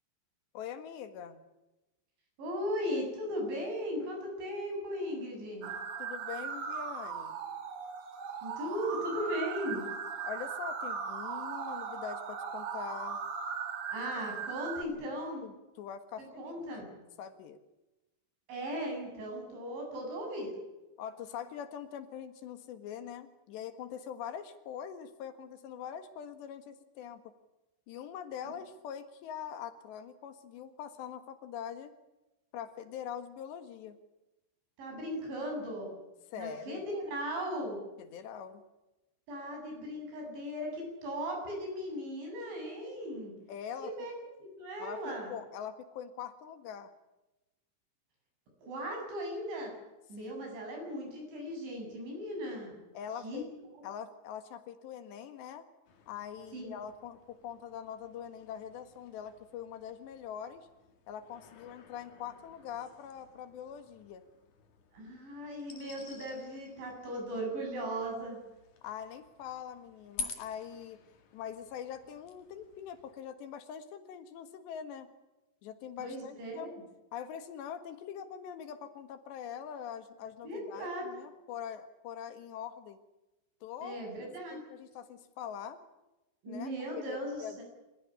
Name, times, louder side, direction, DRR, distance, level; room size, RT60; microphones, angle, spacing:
voice 1, 0.5-1.4 6.0-7.4 10.2-13.2 14.2-14.3 15.4-16.7 17.2-17.6 21.0-27.3 27.9-31.9 32.5-34.0 36.3-36.9 38.0-38.6 43.5-43.9 44.8-46.9 50.2-50.3 52.9-53.5 53.8-55.7 56.1-60.7 61.1-64.2 68.8-71.0 71.3-75.1 75.6-76.8 77.1-83.0 83.6-85.8 86.5-87.6, left 8 dB, 70° left, 10 dB, 3.7 m, -43 dB
voice 2, 2.4-5.8 8.4-9.9 13.9-15.4 16.4-16.9 18.5-20.5 34.8-35.9 36.4-37.8 39.3-43.3 43.8-44.2 44.6-45.4 48.6-49.7 50.1-52.8 53.2-53.4 56.5-56.7 64.9-68.4 76.0-76.7 80.4-81.1 83.8-84.6 86.4-87.6, equal, 70° right, 1 dB, 10.5 m, -37 dB
sound 1, 5.6-14.8, right 6 dB, 45° right, 2.5 m, -38 dB
sound 2, 55.8-73.1, left 5 dB, 50° left, 3.0 m, -51 dB
26.5 x 15.5 x 9.8 m, 1.0 s
omnidirectional pair, 5.4 m